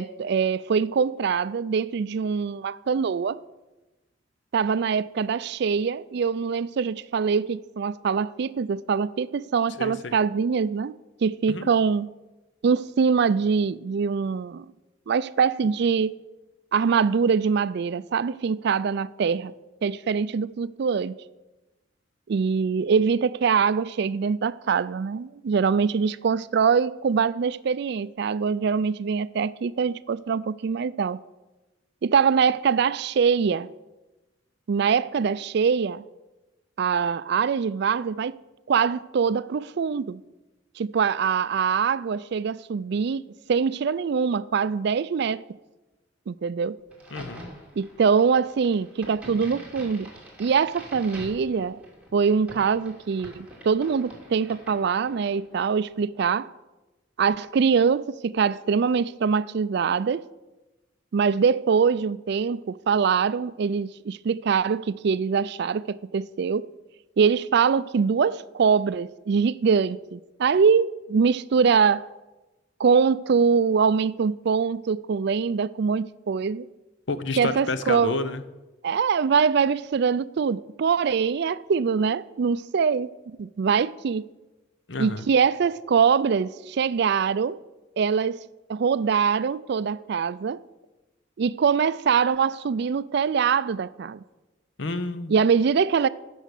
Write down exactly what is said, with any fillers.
é, foi encontrada dentro de uma canoa. Estava na época da cheia, e eu não lembro se eu já te falei o que, que são as palafitas. As palafitas são aquelas sim, sim. casinhas, né? Que ficam uhum. em cima de, de um, uma espécie de armadura de madeira, sabe? Fincada na terra, que é diferente do flutuante. E evita que a água chegue dentro da casa, né? Geralmente eles constroem com base na experiência. A água geralmente vem até aqui, então a gente constrói um pouquinho mais alto. E estava na época da cheia. Na época da cheia, a área de várzea vai quase toda para o fundo. Tipo, a, a água chega a subir, sem mentira nenhuma, quase dez metros, entendeu? Uhum. Então, assim, fica tudo no fundo. E essa família foi um caso que todo mundo tenta falar, né, e tal, explicar. As crianças ficaram extremamente traumatizadas. Mas depois de um tempo, falaram, eles explicaram o que, que eles acharam que aconteceu. E eles falam que duas cobras gigantes, aí mistura conto, aumenta um ponto com lenda, com um monte de coisa. Um pouco de história de pescador, co... né? É, vai, vai misturando tudo. Porém, é aquilo, né? Não sei, vai que. Uhum. E que essas cobras chegaram, elas rodaram toda a casa, e começaram a subir no telhado da casa. Hum. E à medida que elas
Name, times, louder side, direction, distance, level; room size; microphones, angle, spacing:
voice 1, 0.0-3.4 4.5-10.9 11.2-12.1 12.6-14.7 15.1-16.2 16.7-19.5 19.8-21.1 22.3-31.2 32.0-33.7 34.7-36.0 36.8-38.3 38.7-40.2 40.8-45.4 46.3-46.8 47.8-50.1 50.4-51.8 52.1-56.5 57.2-60.2 61.1-66.7 67.2-72.1 72.8-76.7 77.4-78.2 78.8-84.3 85.0-87.6 88.0-88.4 88.7-90.6 91.4-94.2 95.3-96.1, right 6 dB, 60° right, 0.4 m, -23 dB
voice 2, 9.8-10.2 11.5-11.7 47.1-47.4 77.1-78.4 84.9-85.3 94.8-95.3, left 3 dB, 65° left, 0.8 m, -30 dB
Crack, 46.9-55.5, right 1 dB, 5° right, 2.9 m, -45 dB
15.5 x 6.3 x 6.6 m
head